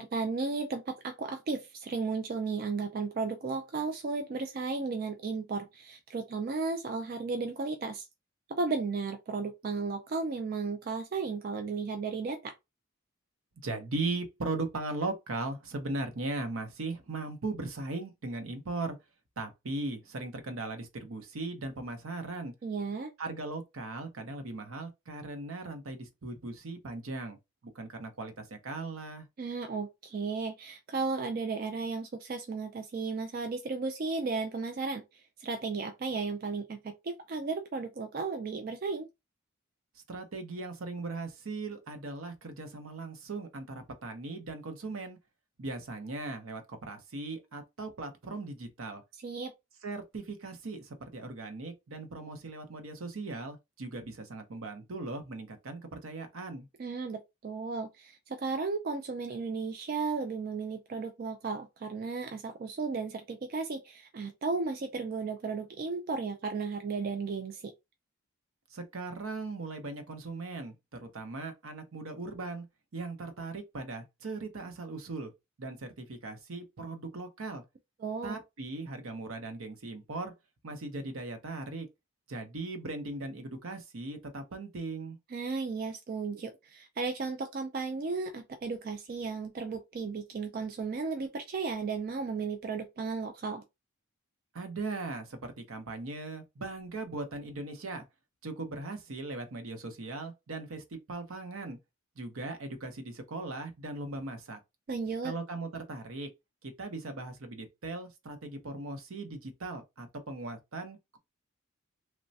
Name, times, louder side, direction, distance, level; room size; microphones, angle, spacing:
voice 1, 0.0-8.1 8.5-12.5 22.6-23.1 29.4-39.1 49.2-49.5 56.8-67.7 78.0-78.4 85.3-93.6 104.9-105.3, right 4 dB, 45° right, 0.3 m, -34 dB
voice 2, 13.6-19.0 19.4-22.5 23.2-27.4 27.7-29.3 40.1-45.2 45.6-49.0 49.8-56.7 68.7-72.6 72.9-75.3 75.6-77.6 78.2-80.3 80.6-81.9 82.3-85.2 94.5-98.0 98.4-101.8 102.2-104.6 105.2-106.3 106.6-111.2, right 2 dB, 75° right, 0.7 m, -38 dB
3.1 x 2.2 x 2.6 m
head